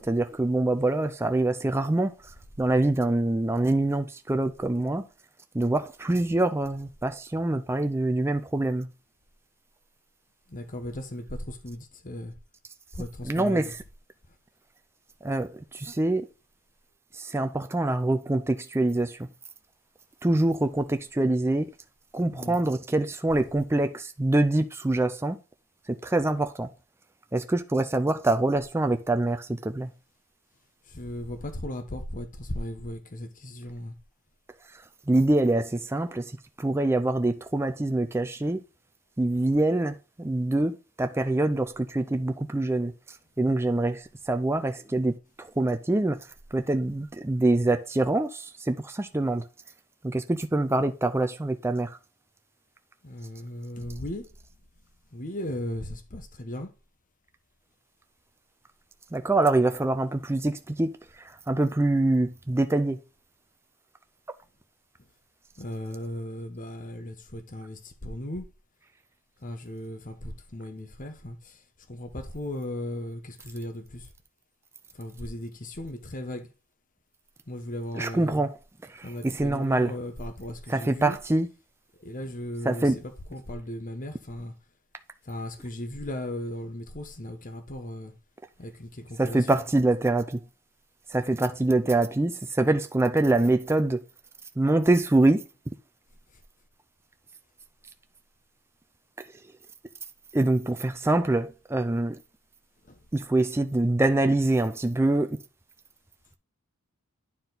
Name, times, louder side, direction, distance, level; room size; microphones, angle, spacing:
voice 1, 0.0-2.1 2.6-5.0 5.5-8.9 13.0-13.8 15.2-16.3 17.1-19.3 20.2-21.7 22.1-25.4 25.9-26.7 27.3-29.9 35.1-38.6 39.2-42.9 43.4-46.2 46.5-49.4 50.0-52.0 59.1-63.0 77.9-78.6 78.8-79.9 80.7-81.5 82.6-83.0 89.2-90.4 91.1-94.0 94.6-95.5 100.3-102.2 103.1-105.4, right 2 dB, 10° right, 0.4 m, -25 dB
voice 2, 10.5-12.3 12.9-13.7 22.2-22.6 30.9-33.9 53.0-54.3 55.1-56.7 65.6-68.5 69.4-71.6 71.9-74.1 75.0-76.5 77.5-78.4 79.0-81.2 82.0-82.8 83.3-84.5 85.3-88.1 88.6-89.5 102.9-103.0, left 1 dB, 40° left, 1.0 m, -36 dB
9.9 x 4.4 x 3.9 m
head